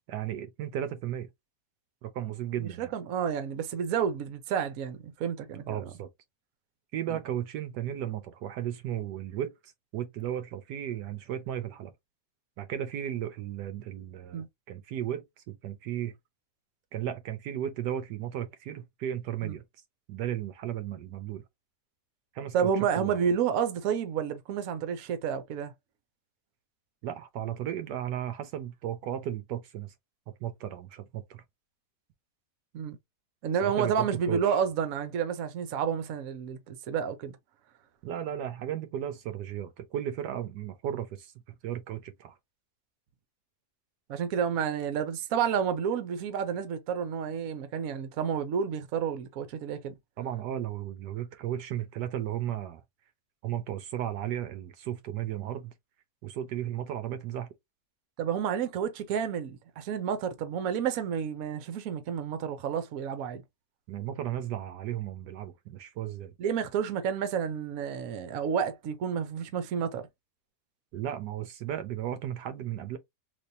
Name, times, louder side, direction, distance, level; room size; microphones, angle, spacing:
voice 1, 0.1-1.3 2.0-2.9 5.7-6.1 6.9-11.9 12.6-16.2 16.9-19.6 20.1-21.4 22.3-23.2 27.0-29.9 30.4-31.4 33.6-34.6 38.0-42.4 50.2-52.8 53.4-55.7 56.2-57.5 63.9-66.3 70.9-73.0, right 10 dB, 80° right, 1.2 m, -35 dB
voice 2, 2.6-5.8 14.3-14.5 19.4-19.5 22.5-25.7 32.7-33.0 33.4-37.4 44.1-50.0 58.2-63.4 66.4-70.1, right 7 dB, 60° right, 1.1 m, -30 dB
3.4 x 2.9 x 2.6 m
omnidirectional pair, 1.8 m